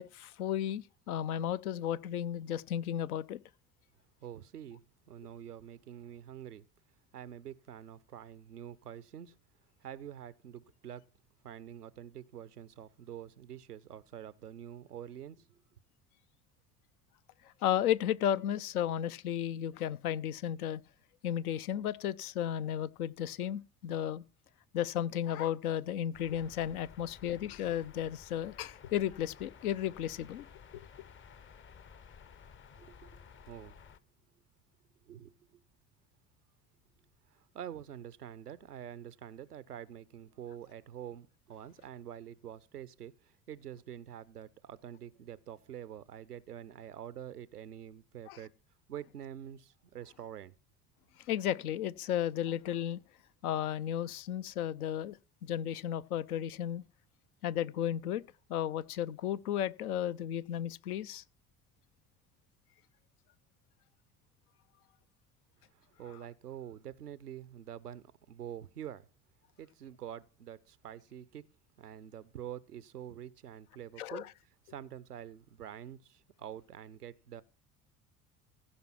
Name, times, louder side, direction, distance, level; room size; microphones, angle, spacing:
voice 1, 0.0-3.4 17.6-20.8 21.2-24.2 24.7-30.5 30.7-30.8 48.3-48.4 51.3-53.0 53.4-56.8 57.4-58.2 58.5-61.2 74.0-74.3, left 10 dB, 75° left, 0.6 m, -34 dB
voice 2, 4.2-6.7 7.1-9.4 9.8-11.0 11.4-15.6 32.8-33.8 35.0-35.6 37.3-48.5 48.9-50.5 65.7-69.1 69.6-71.4 71.8-74.3 74.7-77.4, right 10 dB, 90° right, 0.6 m, -46 dB
sound 1, 26.1-34.0, left 6 dB, 25° left, 0.6 m, -55 dB
15.5 x 5.3 x 5.8 m
figure-of-eight pair, 60°, 45 cm